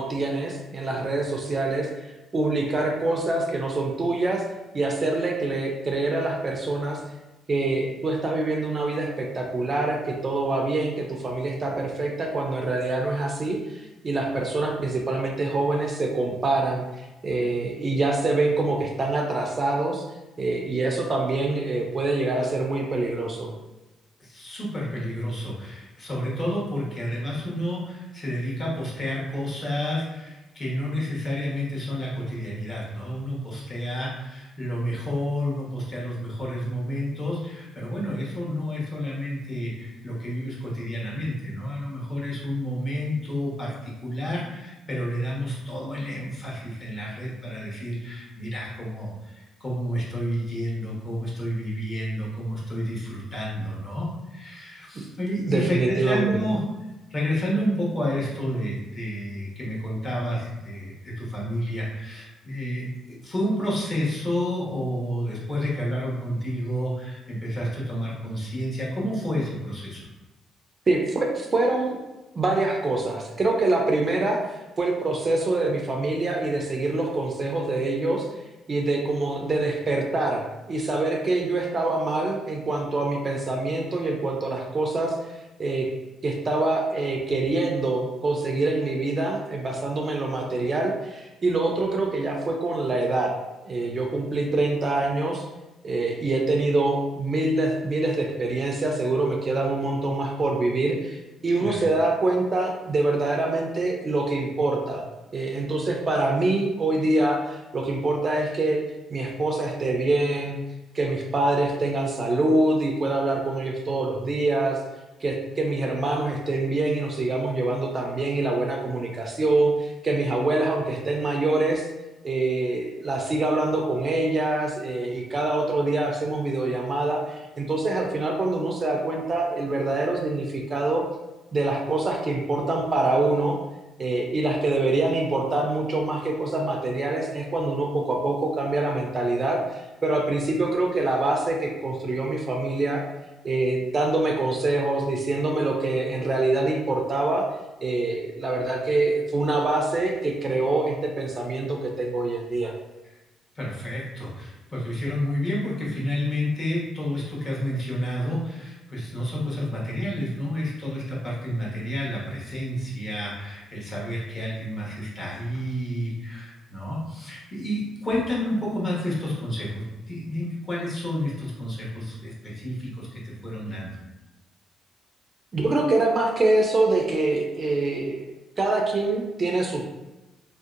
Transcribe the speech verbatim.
tienes en las redes sociales, publicar cosas que no son tuyas y hacerle creer a las personas que tú estás viviendo una vida espectacular, que todo va bien, que tu familia está perfecta, cuando en realidad no es así, y las personas, principalmente jóvenes, se comparan eh, y ya se ven como que están atrasados eh, y eso también eh, puede llegar a ser muy peligroso. Súper peligroso, sobre todo porque además uno se dedica a postear cosas que no necesariamente son la cotidianidad, ¿no? Uno postea lo mejor, uno postea los mejores momentos, pero bueno, eso no es solamente lo que vives cotidianamente, ¿no? A lo mejor es un momento particular, pero le damos todo el énfasis en la red para decir, mira cómo, cómo estoy yendo, cómo estoy viviendo, cómo estoy disfrutando, ¿no? Oye, regresando, regresando un poco a esto de, de que me contabas de, de tu familia, eh, ¿fue un proceso o después de que hablaron contigo empezaste a tomar conciencia? ¿Cómo fue ese proceso? Sí, fue, fueron varias cosas. Creo que la primera fue el proceso de mi familia y de seguir los consejos de ellos y de, como, de despertar y saber que yo estaba mal en cuanto a mi pensamiento y en cuanto a las cosas eh, que estaba eh, queriendo conseguir en mi vida, eh, basándome en lo material. Y lo otro creo que ya fue con la edad. Eh, yo cumplí treinta años eh, y he tenido miles, miles de experiencias, seguro me quedan un montón más por vivir y uno se da cuenta de verdaderamente lo que importa. Eh, entonces para mí hoy día lo que importa es que mi esposa esté bien, que mis padres tengan salud y pueda hablar con ellos todos los días, que, que mis hermanos estén bien y nos sigamos llevando tan bien y la buena comunicación, que mis abuelas, aunque estén mayores, eh, las siga hablando con ellas eh, y cada otro día hacemos videollamada. Entonces al final cuando uno se da cuenta el verdadero significado de las cosas que importan para uno eh, y las que deberían importar mucho más que cosas materiales, es cuando uno poco a poco cambia la mentalidad. Pero al principio creo que la base que construyó mi familia, Eh, dándome consejos, diciéndome lo que en realidad importaba, eh, la verdad que fue una base que creó este pensamiento que tengo hoy en día. Perfecto, pues lo hicieron muy bien porque finalmente todo esto que has mencionado, pues no son cosas materiales, ¿no? Es toda esta parte inmaterial, la presencia, el saber que alguien más está ahí, ¿no? Y, y cuéntame un poco más de estos consejos. ¿Cuáles son estos consejos específicos que te fueron dando? Yo creo que era más que eso de que eh, cada quien tiene su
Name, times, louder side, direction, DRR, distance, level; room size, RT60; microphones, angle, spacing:
voice 1, 0.0-1.9 2.3-4.4 4.7-7.0 7.5-20.0 20.4-23.5 54.9-55.1 55.5-56.4 70.9-72.0 72.3-78.3 78.7-85.2 85.6-85.9 86.2-93.3 93.6-95.5 95.8-105.1 105.3-108.8 109.1-110.6 110.9-114.8 115.2-121.9 122.2-131.0 131.5-133.6 134.0-143.0 143.4-147.5 147.8-152.7 175.5-178.3 178.6-179.9, right 2 dB, 35° right, 1 dB, 0.4 m, -25 dB
voice 2, 24.2-56.6 57.1-70.0 101.6-101.8 153.5-174.0, equal, 35° left, -5 dB, 1.0 m, -30 dB
2.6 x 2.1 x 2.4 m, 1.1 s
cardioid pair, 90°, 0 cm